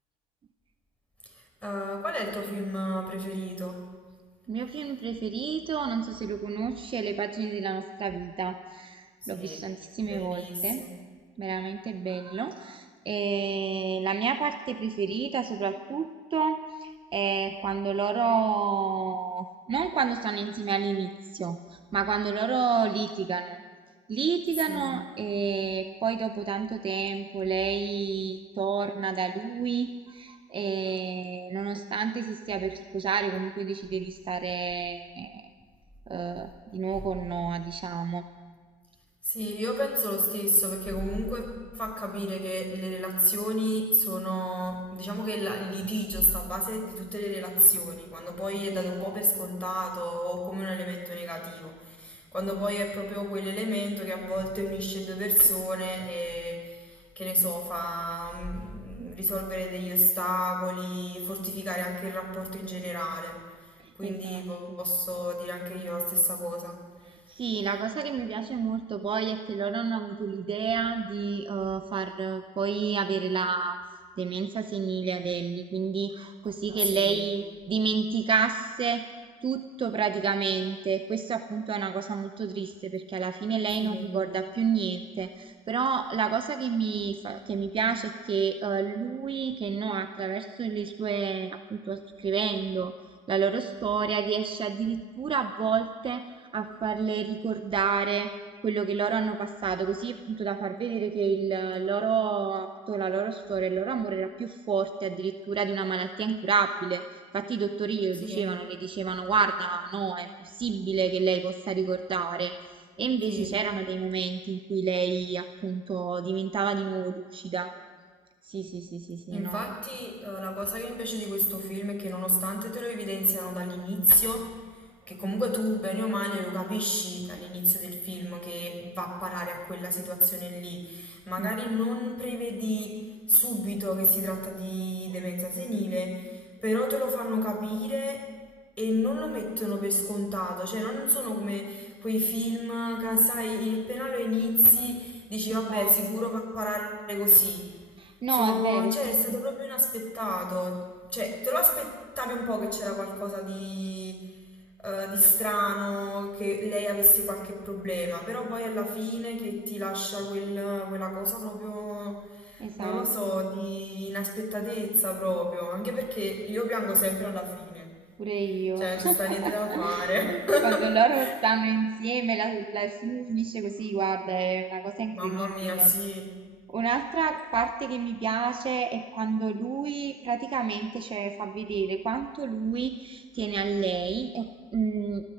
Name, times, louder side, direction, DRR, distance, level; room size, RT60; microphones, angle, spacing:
voice 1, 1.6-3.8 9.2-9.6 10.0-10.9 24.7-24.9 39.3-41.5 41.7-63.4 64.0-66.8 76.8-77.2 83.8-84.1 108.2-108.4 113.3-113.5 119.3-124.4 125.1-133.0 133.3-138.2 138.8-147.6 148.3-150.8 151.1-154.1 154.8-167.9 168.8-170.9 171.2-171.3 175.1-176.3, equal, 10° left, 2 dB, 4.7 m, -29 dB
voice 2, 4.5-10.9 11.4-23.6 24.1-35.4 36.1-38.2 48.7-49.1 59.0-59.1 64.0-64.4 64.7-64.8 67.3-73.8 74.2-79.0 79.4-92.9 93.3-98.3 98.6-107.0 107.3-112.5 113.0-117.7 118.4-119.7 131.4-131.5 145.7-145.9 148.0-149.4 162.6-163.1 163.3-163.4 168.2-175.9 176.7-185.2, right 6 dB, 40° right, 9 dB, 0.7 m, -29 dB
19.0 x 12.0 x 6.4 m, 1.5 s
supercardioid pair, 80°, 14 cm